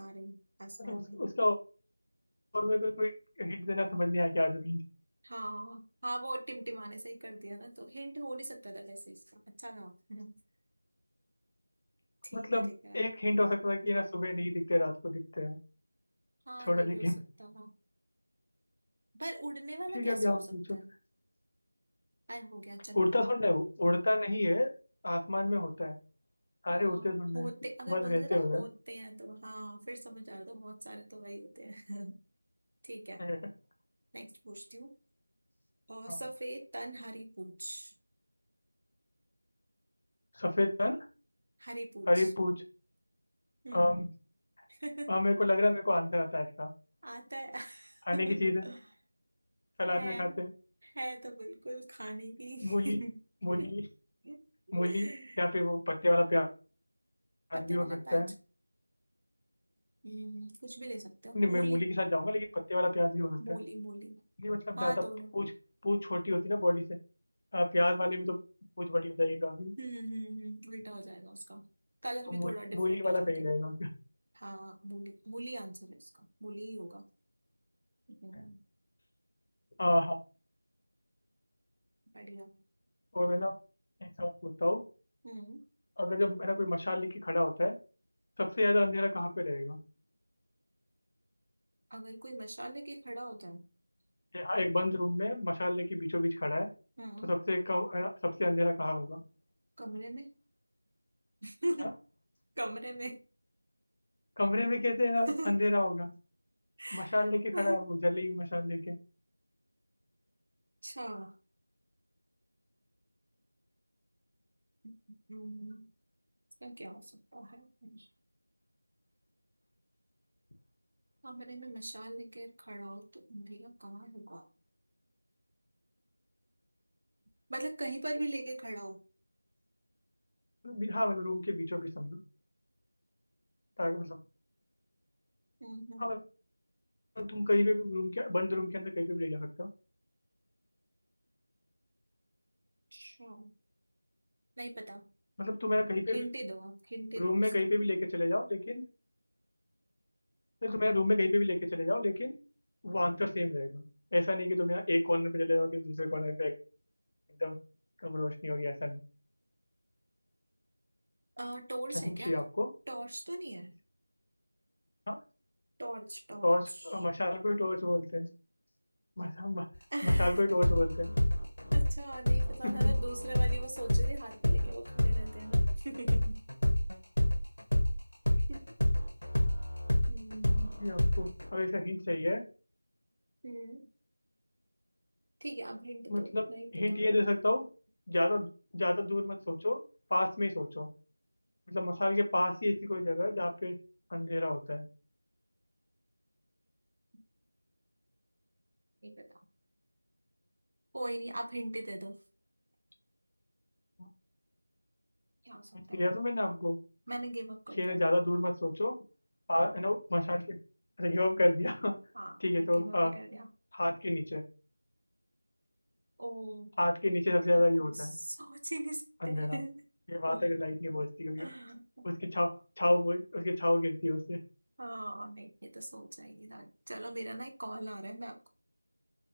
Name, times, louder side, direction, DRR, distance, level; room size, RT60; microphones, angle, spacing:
voice 1, 0.0-1.3 5.2-10.4 12.2-13.0 16.5-17.1 17.4-17.7 19.2-20.9 22.3-23.4 26.7-32.2 32.8-33.2 34.1-35.0 35.9-37.9 41.6-42.3 43.6-44.0 44.7-45.1 47.0-48.8 49.9-50.4 50.8-53.2 53.5-53.7 54.2-54.4 54.7-55.4 57.5-58.2 60.0-61.9 63.4-64.2 64.8-65.4 69.8-71.7 72.0-73.5 74.3-77.0 78.1-78.6 82.1-82.5 85.2-85.6 91.9-93.7 97.0-97.3 99.8-100.3 101.4-101.9 102.6-103.2 105.3-105.5 106.8-107.8 110.8-111.4 114.8-115.9 116.6-118.1 121.2-124.5 127.5-129.0 135.6-136.2 142.9-143.5 144.6-145.1 146.1-147.8 161.4-162.4 162.9-163.8 165.8-167.0 169.9-170.4 171.7-176.4 178.5-178.6 180.1-180.8 183.4-183.9 185.4-187.0 197.1-197.2 199.0-199.3 200.9-202.2 205.4-206.1 207.1-208.0 212.1-213.5 216.2-216.7 217.5-219.8 220.3-220.5 221.4-222.1 224.8-228.5, right 1 dB, 50° right, 4 dB, 0.5 m, -42 dB
voice 2, 0.8-1.6 2.5-3.1 3.4-4.8 12.3-15.6 16.6-17.2 19.9-20.8 22.9-24.7 25.0-26.0 26.6-27.5 27.9-28.6 33.2-33.4 36.1-36.2 40.4-41.0 42.1-42.6 43.7-44.1 45.1-46.7 48.1-48.6 49.8-50.5 52.6-53.0 53.4-53.8 54.7-55.1 55.4-56.5 57.5-58.3 61.3-63.6 64.4-64.9 65.3-65.5 65.8-67.0 67.5-68.4 68.8-69.7 72.3-73.9 79.8-80.2 83.1-83.5 84.0-84.8 86.0-87.8 88.4-89.8 94.3-96.7 97.2-99.2 101.8-101.9 104.4-106.1 106.9-109.0 130.6-132.2 133.8-134.2 136.0-136.2 137.2-139.7 145.4-146.2 147.2-148.8 150.6-152.4 152.8-153.8 154.1-156.5 157.4-157.6 158.0-159.0 161.9-162.7 165.1-165.2 166.4-168.3 169.2-169.7 170.0-171.1 172.6-172.9 180.8-182.5 186.1-186.4 186.7-187.7 188.1-188.5 188.7-189.8 190.1-190.9 191.7-193.8 194.1-194.8 205.9-206.8 207.8-208.9 209.5-210.6 211.0-212.0 212.4-213.1 213.7-214.4 216.8-218.1 219.2-219.6 220.1-221.5 222.0-224.4, left 1 dB, 40° left, 4 dB, 0.5 m, -30 dB
sound 1, 170.1-177.9 178.3-181.5, left 1 dB, 85° left, 0.5 m, -28 dB
2.3 x 2.0 x 2.9 m, 0.34 s
figure-of-eight pair, 175°, 0 cm